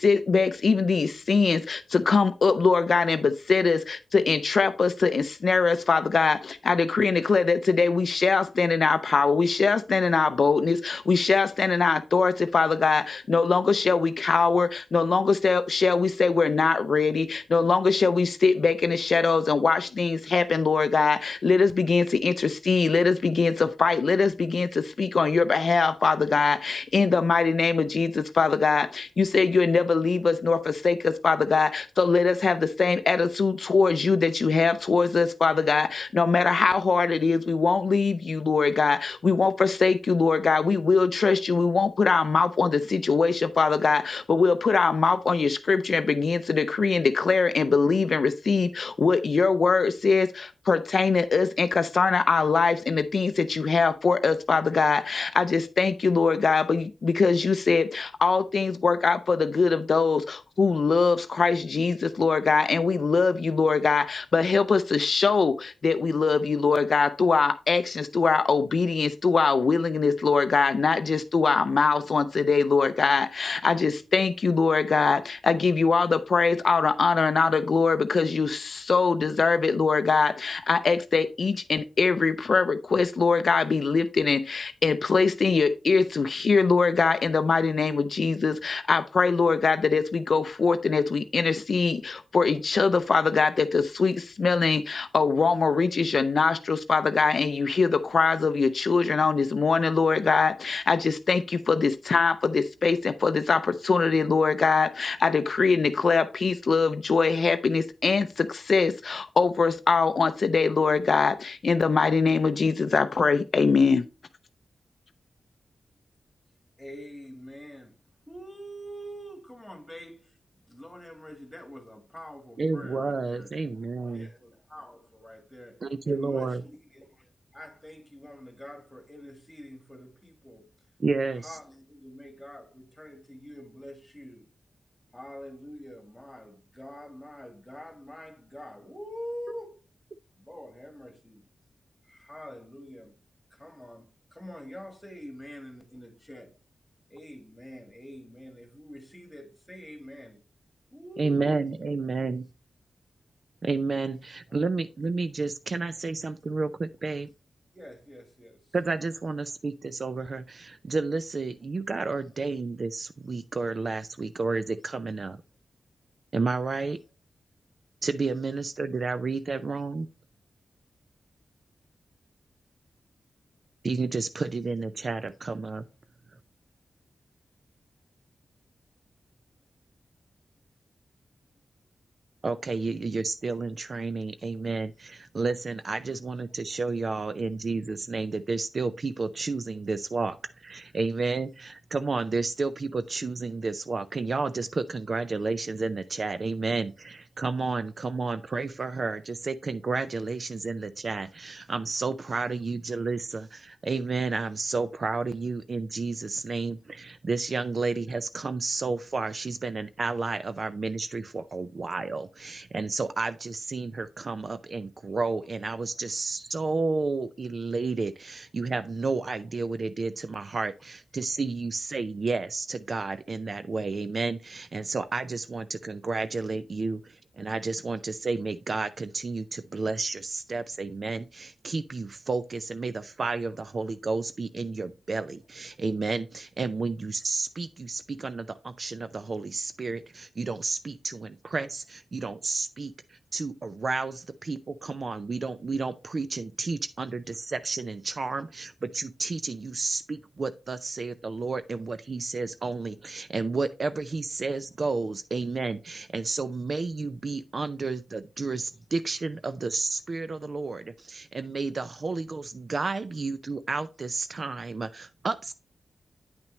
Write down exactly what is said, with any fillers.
setbacks, even these sins to come up, Lord God, and beset us, to entrap us, to ensnare us, Father God. I decree and declare that today we shall stand in our power. We shall stand in our boldness. We shall stand in our authority, Father God. No longer shall we cower. No longer shall we say we're not ready. No longer shall we sit back in the shadows and watch things happen, Lord God. Let us begin to intercede. Let us begin to fight. Let us begin to speak on your behalf, Father God, in the mighty name of Jesus, Father God. You said you'll never leave us nor forsake us, Father God. So let us have the same attitude towards you that you have towards us, Father God. No matter how hard it is, we won't leave you, Lord God. We won't forsake you, Lord God. We will trust you. We won't put our mouth on the situation, Father God, but we'll put our mouth on your scripture and begin to decree and declare and believe and receive what your word says pertaining to us and concerning our lives and the things that you have for us, Father God. I just thank you, Lord God, because you said all things work out for the good of those who loves Christ Jesus, Lord God, and we love you, Lord God, but help us to show that we love you, Lord God, through our actions, through our obedience, through our willingness, Lord God, not just through our mouths on today, Lord God. I just thank you, Lord God. I give you all the praise, all the honor, and all the glory because you so deserve it, Lord God. I ask that each and every prayer request, Lord God, be lifted and, and placed in your ear to hear, Lord God, in the mighty name of Jesus. I pray, Lord God, that as we go forth and as we intercede for each other, Father God, that the sweet smelling aroma reaches your nostrils, Father God, and you hear the cries of your children on this morning, Lord God. I just thank you for this time, for this space, and for this opportunity, Lord God. I decree and declare peace, love, joy, happiness, and success over us all on today, Lord God. In the mighty name of Jesus, I pray. Amen. Amen. Ooh, come on, babe. Lord have mercy. That was a powerful it prayer. It was. Amen. It was powerful right there. Thank you, Lord. I thank you, woman of God, for interceding for the people. Yes. Hallelujah. May God return it to you and bless you. Hallelujah. My God, my God, my God. Woo! Lord have mercy. Hallelujah. Come on. Come on. Y'all say amen in, in the chat. Amen. Amen. If you receive that, say amen. Woo! Amen. Amen. Amen. Let me let me just, can I say something real quick, babe? Yes, yes, yes. Because I just want to speak this over her. Jalissa, you got ordained this week or last week, or is it coming up? Am I right? To be a minister? Did I read that wrong? You can just put it in the chat or come up. Okay, you, you're still in training. Amen. Listen, I just wanted to show y'all in Jesus' name that there's still people choosing this walk. Amen. Come on, there's still people choosing this walk. Can y'all just put congratulations in the chat? Amen. Come on, come on, pray for her. Just say congratulations in the chat. I'm so proud of you, Jalissa. Amen. I'm so proud of you in Jesus' name. This young lady has come so far. She's been an ally of our ministry for a while. And so I've just seen her come up and grow. And I was just so elated. You have no idea what it did to my heart to see you say yes to God in that way. Amen. And so I just want to congratulate you. And I just want to say, may God continue to bless your steps. Amen. Keep you focused, and may the fire of the Holy Ghost be in your belly. Amen. And when you speak, you speak under the unction of the Holy Spirit. You don't speak to impress. You don't speak to arouse the people. Come on. We don't, we don't preach and teach under deception and charm, but you teach and you speak what thus saith the Lord and what he says only. And whatever he says goes. Amen. And so may you be under the jurisdiction of the Spirit of the Lord, and may the Holy Ghost guide you throughout this time, ups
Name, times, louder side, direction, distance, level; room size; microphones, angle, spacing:
voice 1, 0.0-114.0, left 4 dB, 55° left, 0.5 m, -22 dB
voice 2, 116.8-117.9 118.3-120.3 120.7-123.5 124.0-125.8 126.1-127.3 127.5-130.7 131.4-134.4 135.1-139.8 140.4-141.4 142.1-143.1 143.6-146.5 147.1-150.4 150.9-151.5 154.5-154.7 157.7-158.6, equal, 5° left, 1.7 m, -45 dB
voice 3, 122.6-124.3 125.8-126.6 131.0-131.6 151.2-152.5 153.6-157.3 158.7-165.4 166.3-167.0 168.0-170.1 173.8-175.8 182.4-265.5, right 3 dB, 45° right, 0.4 m, -31 dB
9.0 x 5.9 x 3.1 m
wide cardioid pair, 135°, 0 cm